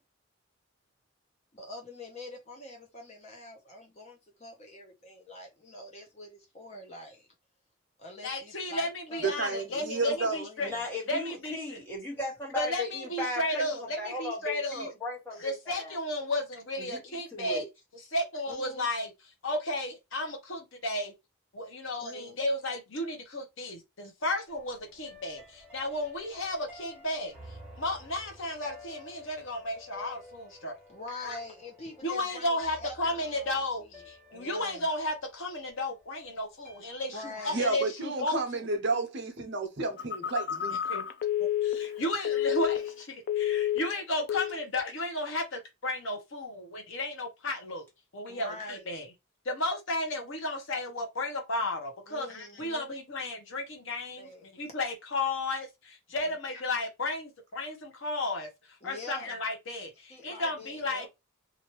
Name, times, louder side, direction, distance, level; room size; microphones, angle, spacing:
voice 1, 1.5-7.3 8.0-10.8 18.5-18.9 22.0-22.4 30.9-33.5 34.3-34.9 37.1-37.7 48.3-49.0 52.1-52.9 54.2-54.4 58.8-59.4 60.1-61.1, left 1 dB, 30° left, 0.7 m, -45 dB
voice 2, 8.2-10.8 11.1-11.8 12.6-14.9 15.4-17.6 17.9-19.1 19.4-21.1 21.5-27.3 27.8-30.8 31.2-31.4 32.0-38.7 40.9-41.0 41.4-47.9 48.1-49.1 49.4-61.1, left 1 dB, 65° left, 0.9 m, -33 dB
voice 3, 9.2-10.5 37.5-40.8, right 3 dB, 55° right, 0.8 m, -31 dB
voice 4, 10.6-13.7 14.0-15.9 16.8-17.6, left 2 dB, 10° left, 1.5 m, -37 dB
sound 1, 24.5-37.8, left 1 dB, 10° right, 1.4 m, -53 dB
Telephone, 40.0-43.0 43.3-43.9 44.3-44.6, left 11 dB, 45° left, 0.3 m, -30 dB
2.9 x 2.5 x 2.9 m
head